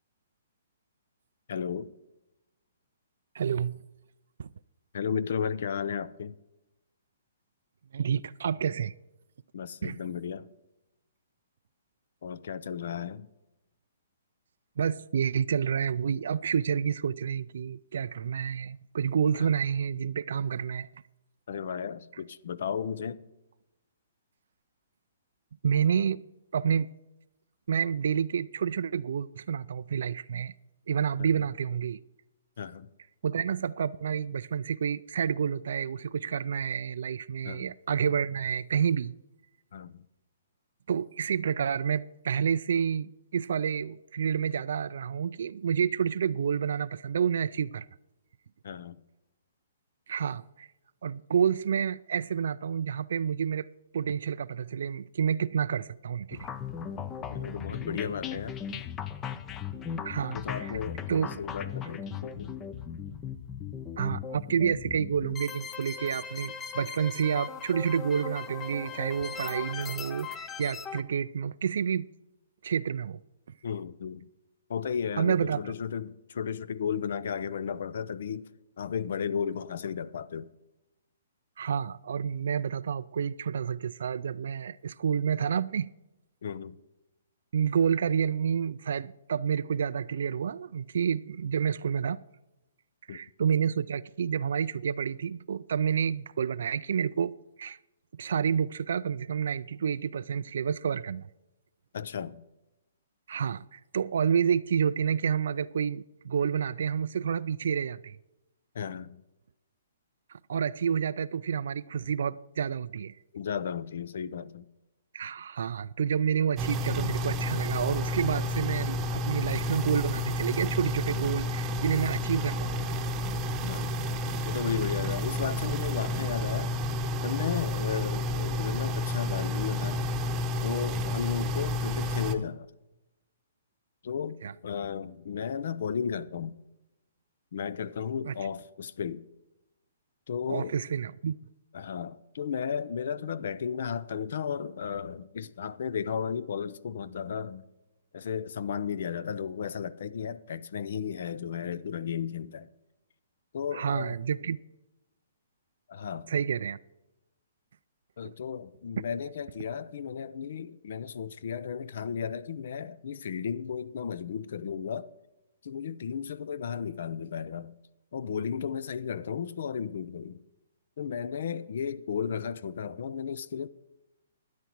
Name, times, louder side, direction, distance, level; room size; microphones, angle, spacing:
voice 1, 1.5-1.9 4.9-6.4 9.5-10.5 12.2-13.3 21.5-23.2 31.2-31.3 32.6-32.9 37.4-37.7 39.7-40.0 48.6-49.0 57.3-58.6 60.3-62.6 73.6-74.3 74.7-78.5 78.8-80.5 86.4-86.8 93.1-93.2 101.9-102.4 108.7-109.2 113.3-114.7 123.6-123.9 124.4-126.7 127.2-130.1 130.6-132.7 134.0-136.6 137.5-139.3 140.3-140.7 141.7-147.6 148.1-152.7 153.5-154.2 155.9-156.3 158.2-165.1 165.6-167.7 168.1-170.4 171.0-173.7, left 7 dB, 60° left, 0.6 m, -34 dB
voice 2, 3.3-3.8 4.4-4.5 7.9-8.9 9.8-10.0 14.8-21.0 25.6-26.2 26.5-26.9 27.7-30.5 30.9-32.0 33.2-39.1 40.9-47.9 50.1-50.7 51.0-53.7 53.9-56.5 60.0-60.7 61.1-61.3 64.0-72.1 72.6-73.2 75.2-75.7 81.6-85.9 87.5-92.2 93.1-97.8 98.1-101.3 103.3-108.2 110.3-113.1 115.1-122.8 134.4-134.5 138.3-138.4 140.5-141.4 153.7-154.6 156.3-156.8 158.2-158.3, right 7 dB, 70° right, 0.3 m, -29 dB
sound 1, 56.3-71.0, left 7 dB, 15° left, 0.5 m, -38 dB
sound 2, 116.6-132.4, left 1 dB, 20° right, 0.9 m, -30 dB
13.0 x 9.5 x 4.6 m
hypercardioid pair, 160°, 0 cm